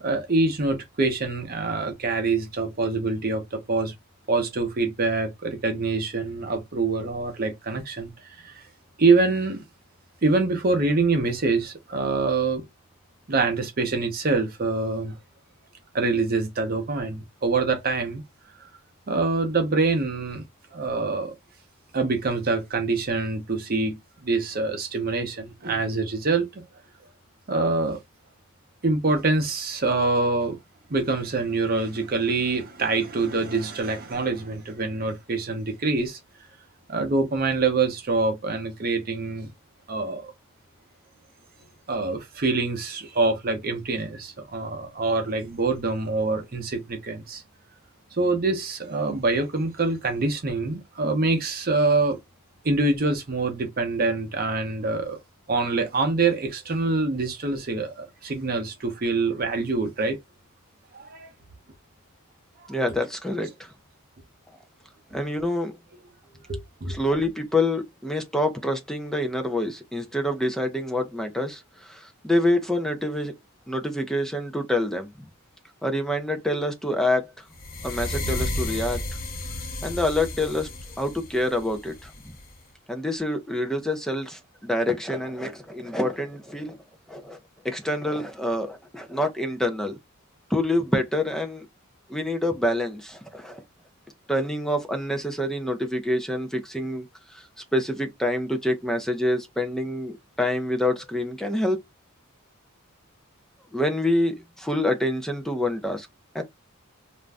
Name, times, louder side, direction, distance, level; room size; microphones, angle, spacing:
voice 1, 0.0-3.9 4.3-8.6 9.0-9.6 10.2-12.6 13.3-15.1 15.9-18.2 19.1-20.4 20.7-21.3 21.9-24.0 24.2-26.6 27.5-28.0 28.8-30.6 30.9-36.2 36.9-39.5 39.9-40.3 41.9-47.4 48.1-52.2 52.6-55.2 55.5-60.2 60.9-61.3 66.5-67.0, right 3 dB, 45° right, 0.7 m, -25 dB
voice 2, 62.7-63.7 65.1-65.8 66.9-73.3 73.7-75.1 75.8-77.5 77.8-79.0 79.8-80.7 81.0-82.4 82.9-86.8 87.1-87.4 87.6-89.9 90.5-91.7 92.1-93.6 94.3-97.5 97.7-101.8 103.7-106.1 106.3-106.4, left 1 dB, ahead, 0.4 m, -26 dB
sound 1, 77.5-82.6, left 2 dB, 45° left, 0.7 m, -33 dB
2.5 x 2.1 x 3.3 m
head